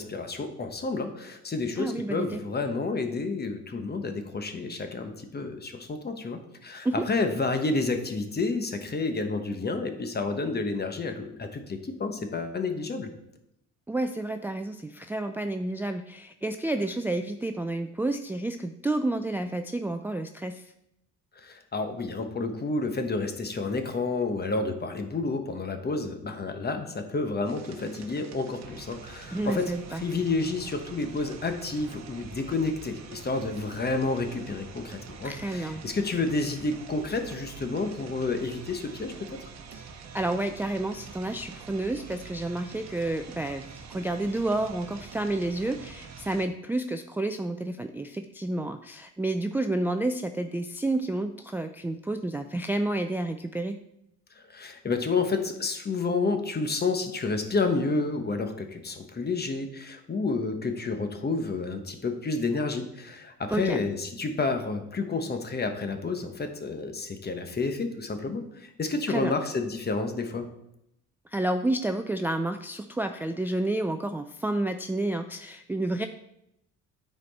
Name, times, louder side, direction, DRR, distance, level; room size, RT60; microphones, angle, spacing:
voice 1, 0.0-13.1 21.3-39.1 39.4-39.5 54.3-70.5, left 3 dB, 35° left, 6 dB, 1.1 m, -30 dB
voice 2, 1.8-2.4 6.8-7.0 13.9-20.7 29.3-30.0 35.2-35.8 39.7-39.8 40.1-53.8 63.5-63.8 69.1-69.3 71.3-76.1, right 2 dB, 5° right, 7 dB, 0.3 m, -30 dB
sound 1, 27.4-46.5, right 6 dB, 60° right, 1.0 m, -45 dB
9.7 x 4.3 x 4.1 m, 0.81 s
cardioid pair, 90°, 30 cm